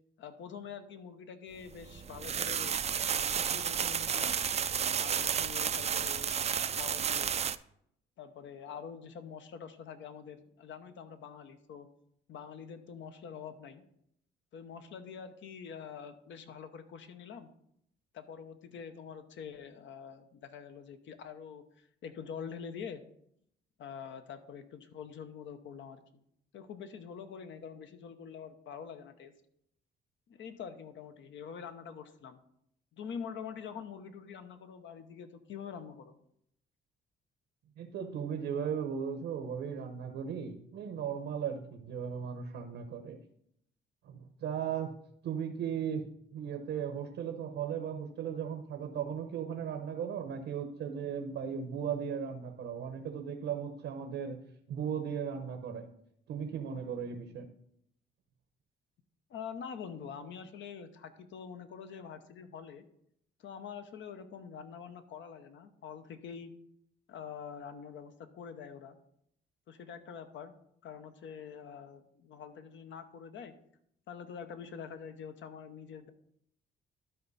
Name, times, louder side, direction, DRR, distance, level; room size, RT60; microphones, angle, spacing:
voice 1, 0.2-2.7 3.1-4.4 5.0-7.3 8.2-11.9 12.3-13.8 14.5-17.5 18.1-23.0 23.8-26.2 26.5-29.3 30.3-32.4 32.9-36.2 59.3-62.8 63.4-66.5 67.1-69.0 69.7-70.5 70.8-73.5 74.1-76.1, left 7 dB, 70° left, 9 dB, 0.9 m, -45 dB
sound 1, 1.8-7.6, right 8 dB, 35° right, 0.4 m, -32 dB
voice 2, 37.8-43.2 44.0-44.9 45.2-46.0 46.3-54.4 54.7-55.9 56.3-57.5, right 7 dB, 75° right, 6 dB, 0.9 m, -37 dB
12.5 x 4.6 x 4.1 m, 0.72 s
cardioid pair, 90°, 20 cm